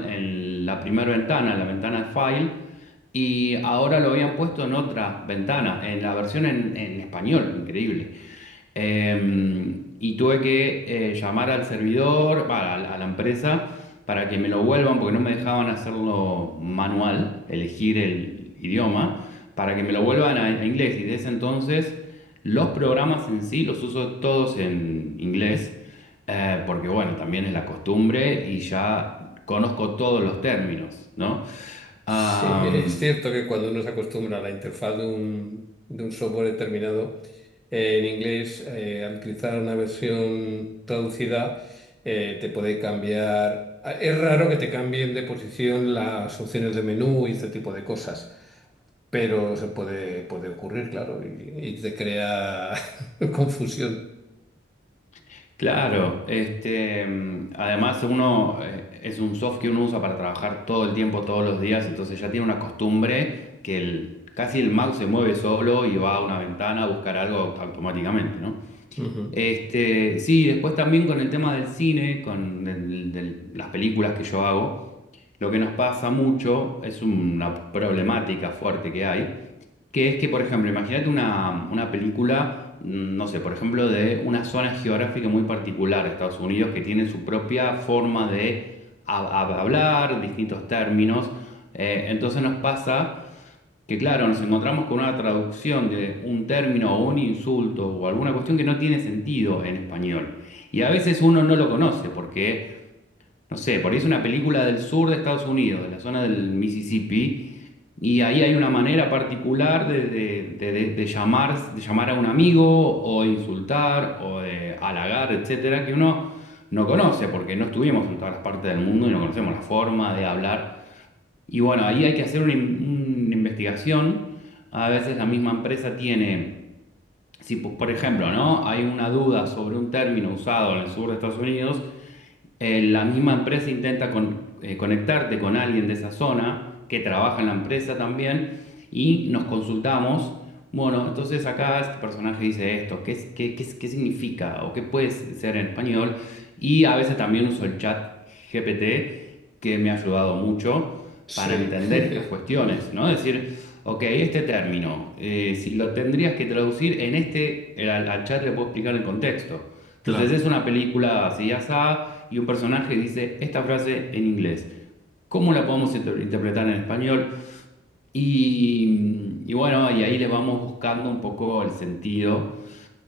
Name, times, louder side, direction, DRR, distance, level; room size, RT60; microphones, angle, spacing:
voice 1, 0.0-2.5 3.1-21.9 22.4-25.7 26.3-30.9 31.2-33.0 55.3-64.1 64.4-68.5 68.9-69.0 69.3-74.7 75.4-79.3 79.9-88.6 89.1-91.3 91.7-93.1 93.9-102.6 103.5-107.5 108.0-121.0 121.5-124.2 124.7-126.5 127.5-131.8 132.6-136.6 136.9-138.5 138.9-140.3 140.7-148.0 148.3-149.2 149.6-150.9 151.4-152.1 152.5-159.6 160.0-164.6 165.3-167.6 168.1-172.9, left 1 dB, 40° left, 5 dB, 0.9 m, -23 dB
voice 2, 32.1-37.2 37.7-48.2 49.1-54.1 69.0-69.4 151.3-152.3 160.0-160.4, equal, ahead, 2 dB, 0.5 m, -26 dB
10.5 x 10.0 x 2.6 m, 0.93 s
head